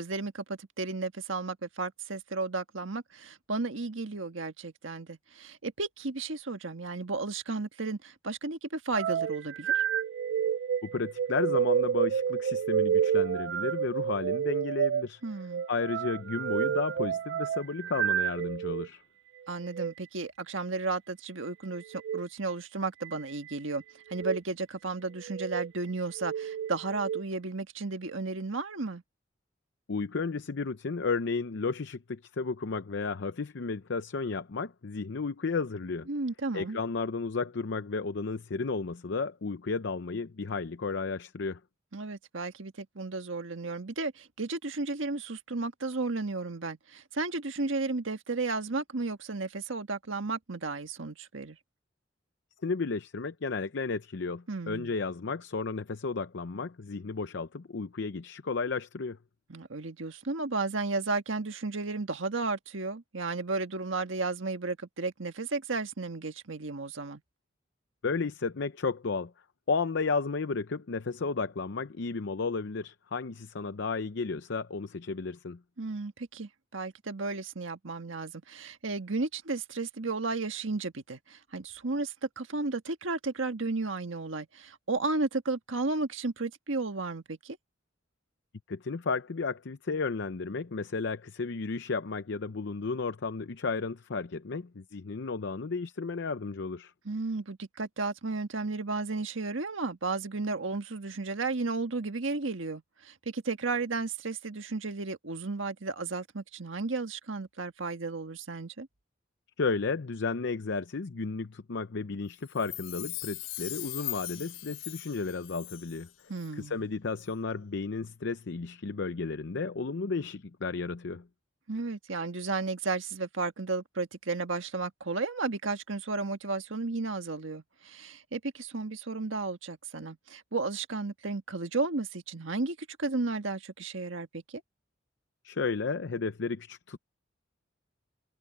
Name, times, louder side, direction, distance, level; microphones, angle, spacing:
voice 1, 0.0-9.8 15.2-15.6 19.5-23.8 24.1-29.0 36.1-36.8 41.9-51.6 54.5-54.9 59.5-67.2 75.8-87.6 97.0-108.9 116.3-116.8 121.7-134.6, right 3 dB, 80° right, 1.5 m, -33 dB
sound 1, 8.9-18.9 19.6-19.9 21.9-22.2 23.0-23.6 24.1-24.4 25.2-25.7 26.2-27.2, right 8 dB, 65° right, 0.3 m, -30 dB
voice 2, 10.8-15.2 15.7-19.0 29.9-36.1 36.5-41.6 52.6-59.2 68.0-69.3 69.7-75.6 88.7-96.9 109.6-116.1 116.5-121.3 135.4-137.0, left 4 dB, 65° left, 0.6 m, -33 dB
Chime, 112.5-116.1 116.4-116.5, left 17 dB, 85° left, 3.0 m, -40 dB
head